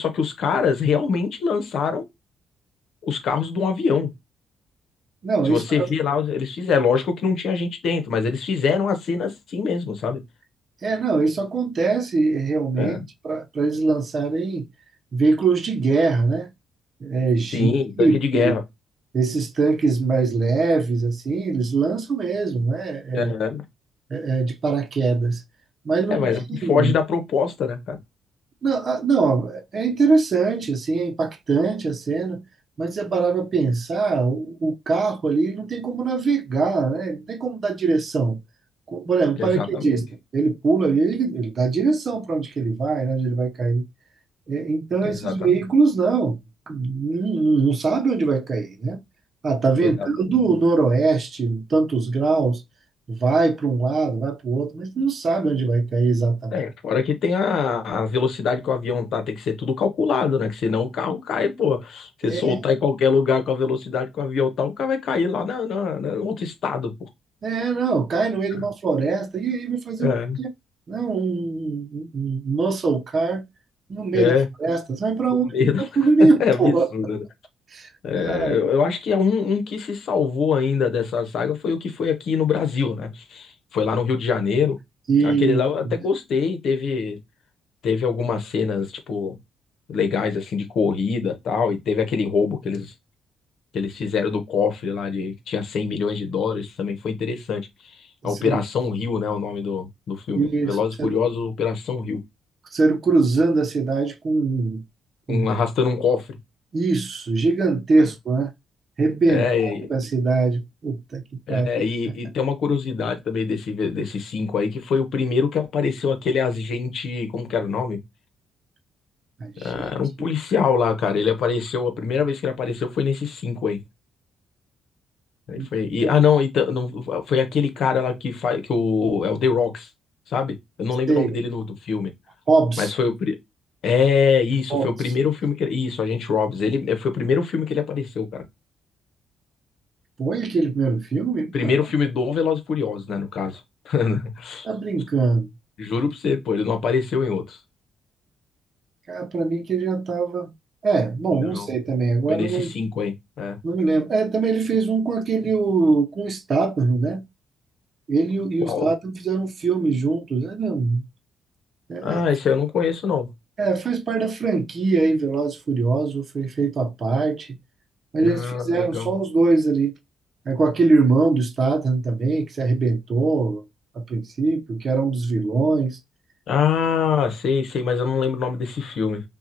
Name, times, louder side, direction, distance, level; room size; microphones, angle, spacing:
voice 1, 0.0-2.0 3.0-4.1 5.5-10.2 12.8-13.0 17.5-18.6 23.1-23.6 26.1-28.0 39.4-40.0 45.0-45.3 49.8-50.4 56.5-67.1 68.5-68.6 70.0-70.4 74.1-74.5 75.3-75.8 76.4-77.2 78.0-84.8 85.2-87.2 87.8-89.4 89.9-92.9 93.7-98.0 98.2-102.2 105.3-106.4 109.3-109.9 111.5-118.0 119.6-123.8 125.5-129.9 130.3-132.1 132.8-133.4 133.8-138.4 141.5-144.7 145.8-147.6 151.4-151.7 152.3-153.6 158.6-158.9 162.0-163.3 168.2-169.1 176.5-179.2, left 6 dB, 70° left, 1.0 m, -23 dB
voice 2, 5.2-5.9 10.8-13.0 13.2-14.6 15.1-16.5 17.0-17.7 18.0-18.6 19.1-23.3 24.1-25.4 25.8-26.9 28.6-32.4 32.8-38.4 38.9-40.1 40.3-43.8 44.5-46.4 46.7-49.0 49.4-52.6 53.1-56.6 62.3-62.6 67.4-70.5 70.9-73.4 73.9-74.3 74.6-75.5 76.0-76.9 77.7-78.6 85.1-85.9 98.2-98.6 100.4-101.2 102.7-104.8 105.3-105.5 106.7-108.5 109.0-111.2 111.5-111.7 119.4-119.9 125.5-125.7 126.0-126.1 131.1-131.4 132.5-132.9 134.7-134.9 140.2-141.7 144.6-145.5 149.1-150.5 150.8-152.7 153.6-157.2 158.1-161.0 161.9-162.2 163.6-167.6 168.1-169.9 170.5-173.6 173.9-176.0, right 4 dB, 45° right, 0.8 m, -22 dB
5.7 x 2.4 x 2.8 m
cardioid pair, 90°, 0 cm